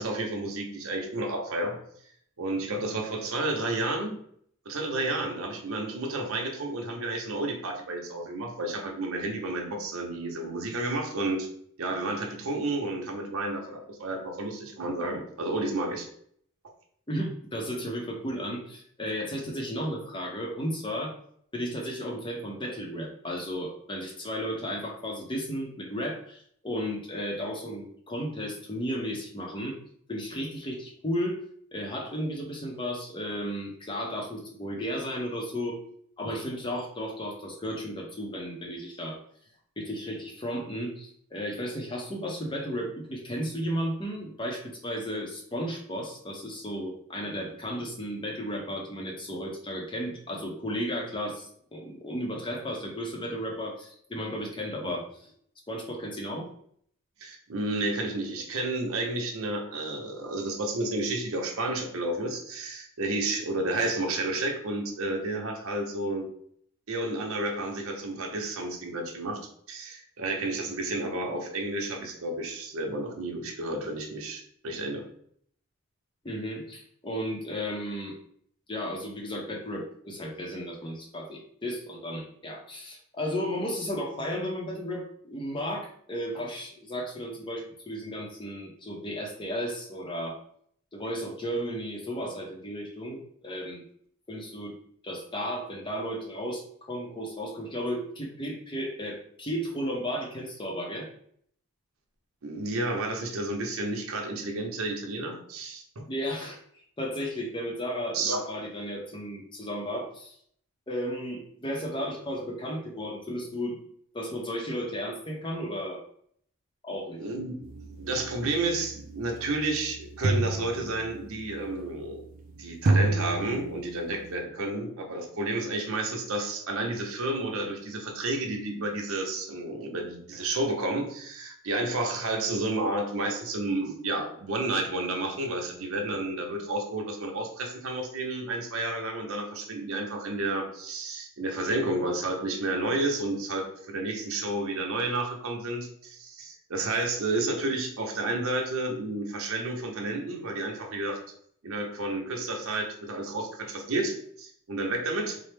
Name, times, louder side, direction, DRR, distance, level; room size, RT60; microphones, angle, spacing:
voice 1, 0.0-1.8 2.4-4.2 4.7-11.5 11.8-16.1 57.2-66.3 66.9-69.4 69.7-75.0 102.4-106.0 108.1-108.4 117.2-117.6 117.9-122.3 122.6-151.2 151.6-155.4, right 2 dB, 75° right, 2 dB, 0.7 m, -31 dB
voice 2, 17.1-21.1 21.5-29.8 30.1-31.4 31.7-35.8 36.2-39.2 39.8-55.3 55.7-56.5 76.2-78.1 78.7-90.4 90.9-93.8 94.3-94.7 95.0-101.1 106.1-106.6 107.0-110.4 110.9-113.8 114.1-116.0 116.8-117.2, equal, 20° left, 0 dB, 0.6 m, -34 dB
Drum Gong and Chimes, 117.6-124.4, right 2 dB, 40° right, 0.3 m, -31 dB
4.3 x 2.0 x 3.2 m, 0.64 s
head